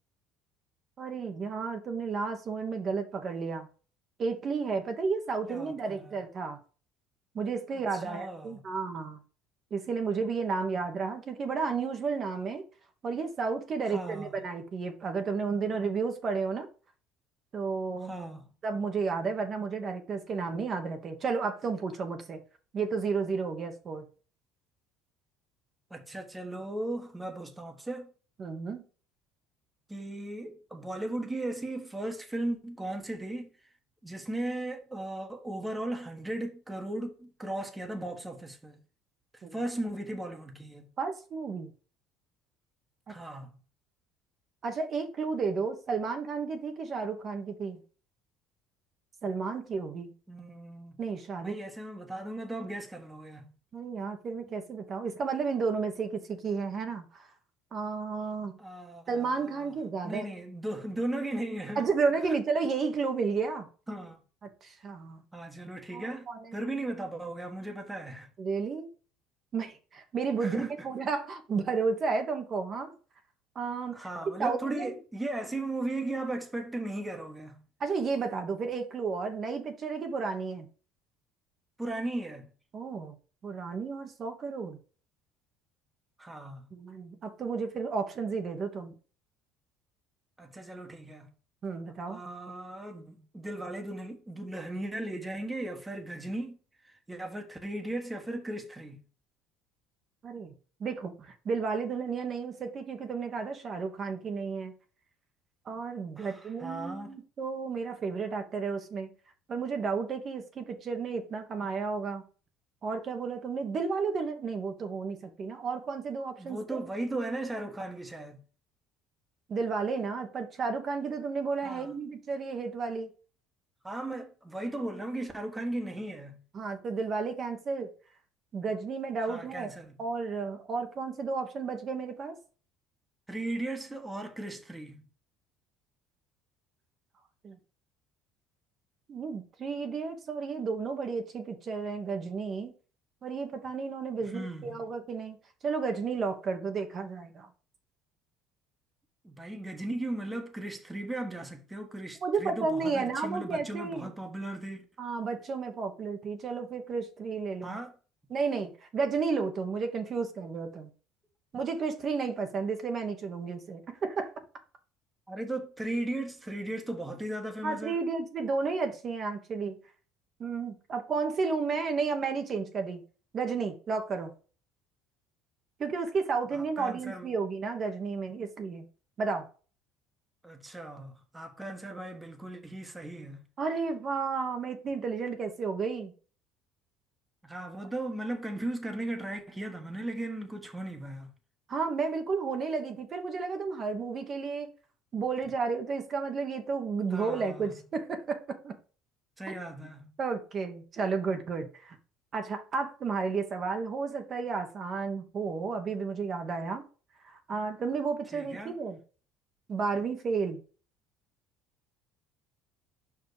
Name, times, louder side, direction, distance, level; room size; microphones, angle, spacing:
voice 1, 1.0-3.7 4.2-6.6 7.3-9.2 9.7-12.6 13.0-16.7 17.5-18.1 18.6-22.4 22.7-24.1 28.4-28.8 39.4-39.5 41.0-41.7 43.1-43.2 44.6-47.8 49.2-50.1 51.0-51.5 53.7-57.3 57.7-58.5 59.1-60.3 61.7-63.7 64.6-65.2 65.9-66.6 68.4-68.9 69.5-72.9 73.5-74.0 74.4-75.0 77.8-80.7 82.7-83.1 83.4-84.8 86.7-88.9 91.6-92.2 100.2-100.5 100.8-104.7 105.7-109.1 109.5-112.2 112.8-116.8 119.5-123.1 126.5-127.9 128.5-129.7 130.0-132.4 137.4-137.6 139.1-142.7 143.2-145.4 145.6-147.5 152.2-154.1 155.0-157.8 158.3-160.9 161.5-164.3 167.6-169.8 170.4-173.0 173.3-174.3 175.8-178.9 179.2-179.5 183.6-186.1 191.7-194.7 195.1-198.7 200.2-202.0 202.3-206.8 207.2-209.0 209.7-210.6, right 5 dB, 35° right, 1.2 m, -32 dB
voice 2, 5.5-6.2 7.7-8.6 13.9-14.4 18.0-18.5 25.9-28.1 29.9-33.7 34.0-38.8 39.3-40.9 43.1-43.5 50.3-51.0 51.4-53.5 58.6-59.7 60.0-61.8 62.3-62.4 63.9-64.2 65.3-68.3 70.4-70.9 73.9-77.6 81.8-82.5 86.2-86.7 90.4-91.3 92.1-96.6 96.8-99.0 106.2-107.2 116.4-118.4 121.6-121.9 123.8-126.4 129.3-130.0 133.3-135.0 144.2-144.8 149.2-154.8 157.6-157.9 165.3-168.0 176.5-177.3 180.4-183.5 187.4-191.3 197.1-197.7 199.4-200.1 208.3-208.8, right 1 dB, 10° right, 1.3 m, -37 dB
5.6 x 4.7 x 4.9 m
cardioid pair, 125°, 0 cm